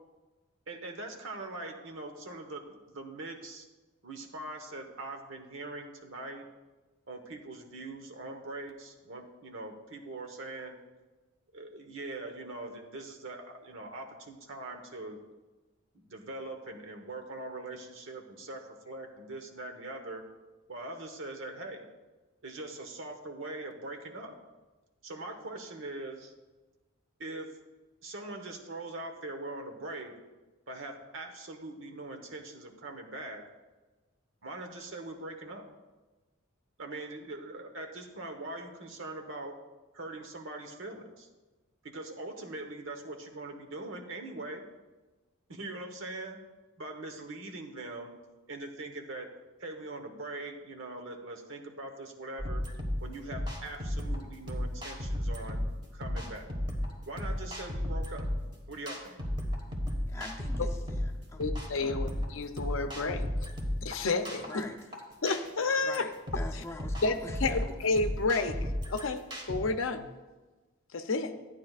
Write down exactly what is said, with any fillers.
and, and that's kind of like, you know, sort of the, the mixed response that I've been hearing tonight on people's views on brakes. When, you know, people are saying, uh, yeah, you know, that this is the, you know, opportune time to develop and, and work on our relationship and self-reflect and this, that, and the other. While others says that, hey, it's just a softer way of breaking up. So my question is, if someone just throws out there we're on a break, but have absolutely no intentions of coming back, why not just say we're breaking up? I mean, at this point, why are you concerned about hurting somebody's feelings? Because ultimately, that's what you're going to be doing anyway. You know what I'm saying? By misleading them into thinking that, hey, we're on a break, you know, let, let's think about this, whatever, when you have absolutely no intentions on coming back. Why not just say we broke up? What do y'all think? I think it's fair. Okay. They use the word break. They said it. Right. Right. That's where I was going. Let's take a break. Okay, well, we're done. That's it.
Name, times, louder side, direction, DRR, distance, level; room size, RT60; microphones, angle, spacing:
voice 1, 0.7-3.7 4.0-6.4 7.1-10.8 11.5-15.2 15.9-20.2 20.7-21.8 22.4-24.4 25.0-26.3 27.2-27.6 28.0-30.2 30.7-33.4 34.4-35.7 36.8-39.6 39.9-41.3 41.8-44.6 45.5-46.4 46.8-48.1 48.5-49.3 49.6-52.6 53.0-55.6 55.9-56.5 57.1-58.3 58.7-59.2, right 2 dB, 70° right, 4 dB, 1.2 m, -42 dB
sound 1, 52.4-69.6, equal, 25° right, 1.5 m, -34 dB
voice 2, 60.1-61.4 61.8-62.0 64.4-64.8 65.8-67.6, left 2 dB, 15° left, 2 dB, 0.7 m, -44 dB
voice 3, 61.4-63.3 63.8-64.7 65.2-66.1 66.5-66.6 67.0-68.6 68.9-69.2 69.5-70.1 70.9-71.4, left 3 dB, 70° left, 8 dB, 0.6 m, -30 dB
14.0 x 9.4 x 2.4 m, 1.2 s
head